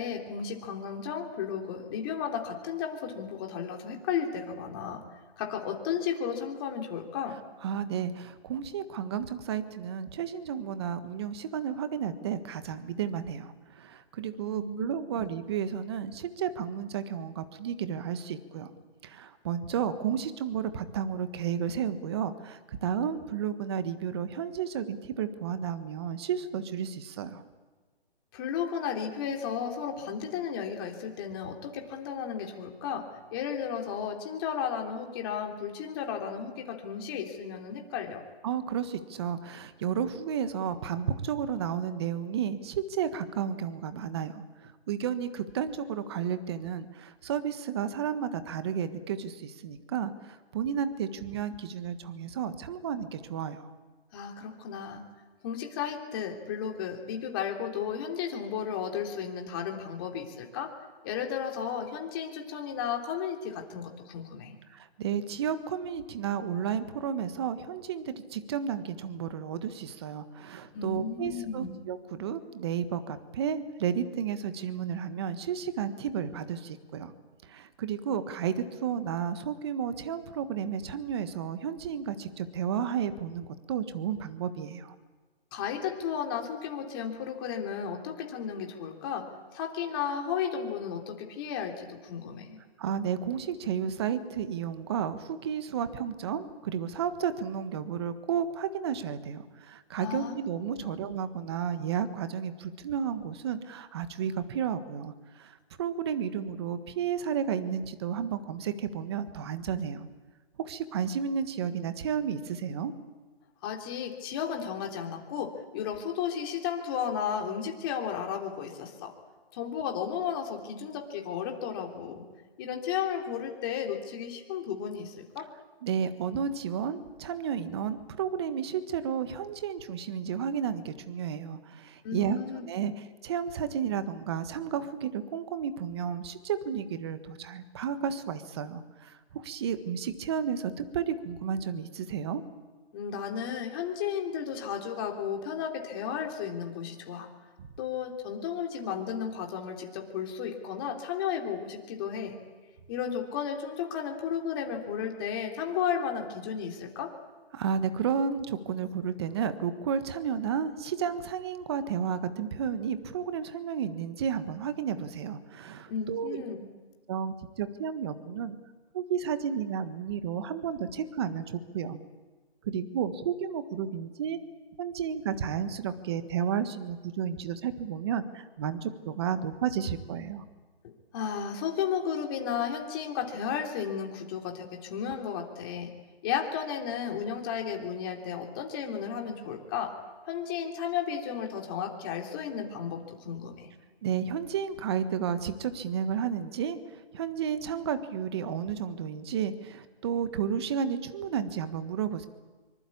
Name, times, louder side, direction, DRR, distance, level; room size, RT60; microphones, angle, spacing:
voice 1, 0.0-5.0 5.4-7.3 14.5-14.8 15.1-15.3 28.3-33.0 33.3-38.2 54.1-55.0 55.4-60.7 61.0-64.6 70.7-71.7 85.5-89.3 89.5-92.6 100.0-100.3 113.6-119.1 119.5-122.2 122.6-125.4 132.0-132.9 142.9-147.3 147.8-152.4 152.9-157.1 165.9-166.6 181.1-185.9 186.2-189.9 190.3-193.7, left 8 dB, 20° left, 2 dB, 3.3 m, -33 dB
voice 2, 7.6-18.7 19.0-27.4 38.4-53.7 64.7-77.1 77.4-84.9 92.8-110.1 110.6-112.9 125.8-142.4 147.6-147.7 157.5-166.4 167.1-168.6 168.9-172.0 172.6-174.4 174.8-180.4 194.0-202.3, right 8 dB, 25° right, 11 dB, 1.5 m, -32 dB
24.5 x 24.5 x 8.6 m, 1.3 s
hypercardioid pair, 165°, 32 cm